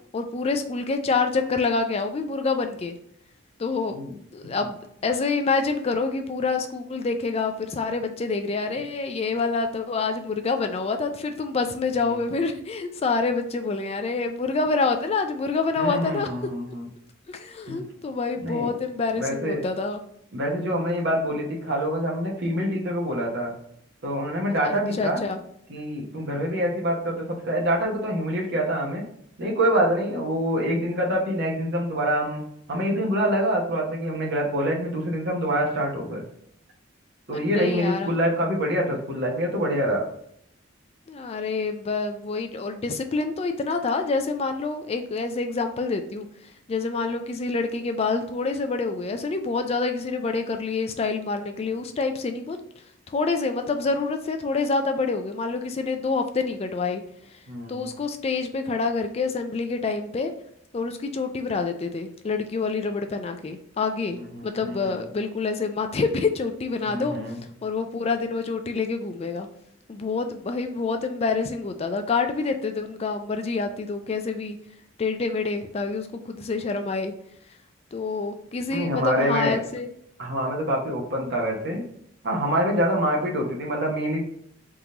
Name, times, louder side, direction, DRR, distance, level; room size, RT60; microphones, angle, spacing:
voice 1, 0.1-3.0 3.6-4.0 4.3-4.8 5.0-16.3 17.3-20.0 24.7-25.4 37.3-38.1 41.1-46.3 46.7-52.6 53.1-57.0 57.7-60.3 60.7-64.2 64.4-67.2 67.6-69.5 69.9-74.6 75.0-77.1 77.9-79.9, left 4 dB, 30° left, 6 dB, 0.3 m, -27 dB
voice 2, 15.8-16.9 17.7-17.8 18.4-18.7 19.1-19.6 20.3-23.5 24.0-25.2 25.7-29.0 29.4-32.4 32.7-36.2 37.3-40.0 57.5-57.9 64.3-65.0 66.9-67.4 78.7-79.6 80.2-81.8 82.2-84.2, equal, 55° right, -2 dB, 1.1 m, -26 dB
3.6 x 3.0 x 3.8 m, 0.71 s
head